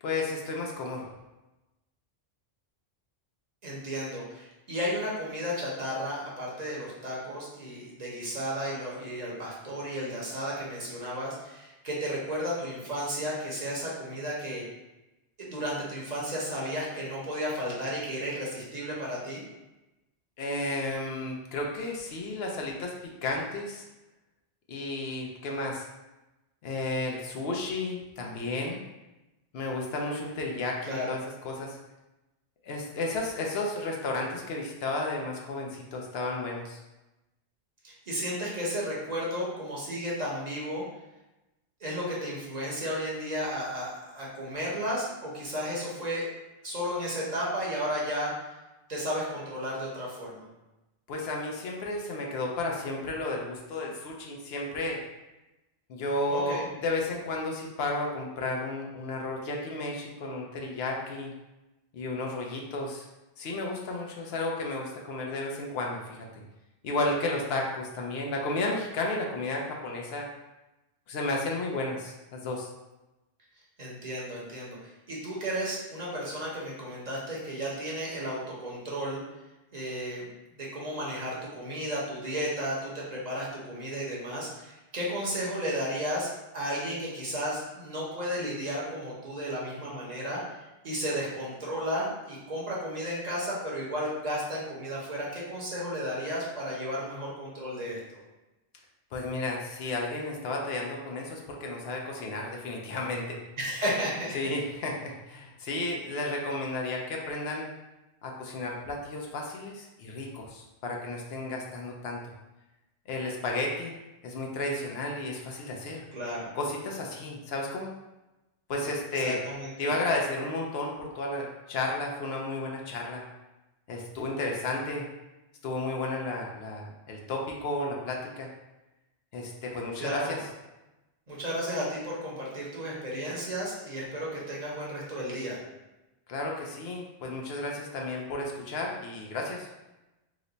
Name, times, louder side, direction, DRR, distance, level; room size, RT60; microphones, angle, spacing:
voice 1, 0.0-1.1 20.4-23.8 24.7-25.9 26.6-28.8 29.5-31.2 31.4-31.8 32.6-36.8 51.1-55.0 55.9-61.3 61.9-63.0 63.4-66.4 66.8-70.3 71.1-72.7 99.1-103.4 104.3-107.7 108.2-112.3 113.1-113.9 114.2-116.0 116.5-117.9 118.7-119.4 119.8-123.2 123.9-125.1 125.6-128.5 129.3-130.4 136.3-139.7, left 2 dB, 70° left, -1 dB, 0.8 m, -33 dB
voice 2, 3.6-14.6 15.4-19.4 30.8-31.1 37.8-40.8 41.8-46.2 46.6-48.3 48.9-50.5 56.3-56.7 73.8-79.2 79.7-80.3 80.6-90.6 90.8-98.2 103.6-104.4 116.1-116.5 119.1-119.7 130.0-130.4 131.3-135.6, equal, 45° right, -5 dB, 0.8 m, -33 dB
3.0 x 2.1 x 3.8 m, 1.0 s
omnidirectional pair, 1.1 m